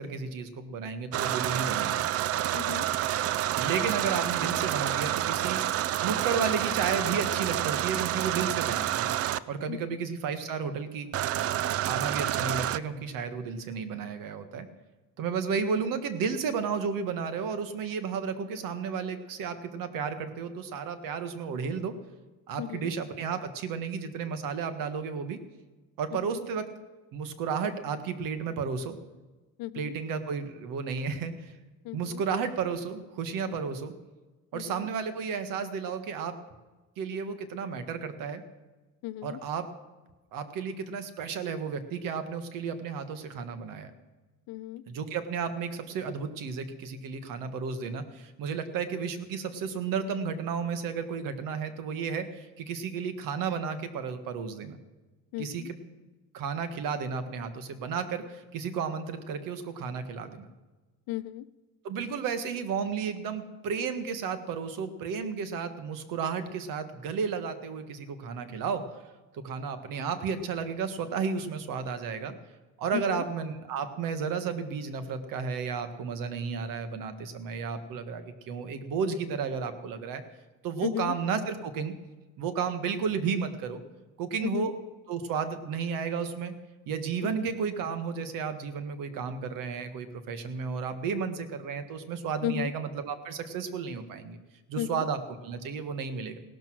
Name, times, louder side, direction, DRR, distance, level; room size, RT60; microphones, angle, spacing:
voice 1, 0.0-2.0 3.6-5.6 6.0-9.1 9.5-11.1 11.8-14.7 15.2-21.9 22.5-25.4 26.0-26.6 27.1-29.0 29.7-31.5 31.9-33.9 34.5-36.4 37.0-38.4 39.2-39.7 40.3-43.9 44.9-54.8 55.4-55.8 56.3-60.5 61.8-68.8 69.3-72.3 72.8-80.2 80.6-81.9 82.4-83.8 84.2-84.7 85.1-86.5 86.9-94.4 94.7-96.4, right 6 dB, 70° right, 10 dB, 1.6 m, -33 dB
sound 1, 1.1-9.4 11.1-12.8, right 12 dB, 45° right, 0.4 m, -29 dB
voice 2, 2.5-2.9 9.7-10.0 22.6-22.9 26.2-26.3 29.6-29.9 31.8-32.2 34.5-34.9 39.0-39.4 44.5-44.8 55.3-55.7 61.1-61.5 72.9-73.2 80.8-81.1 84.4-84.7 87.4-87.5 92.4-92.7 94.8-95.1, left 14 dB, 85° left, 14 dB, 0.8 m, -35 dB
17.5 x 12.5 x 6.2 m, 1.2 s
cardioid pair, 170°, 34 cm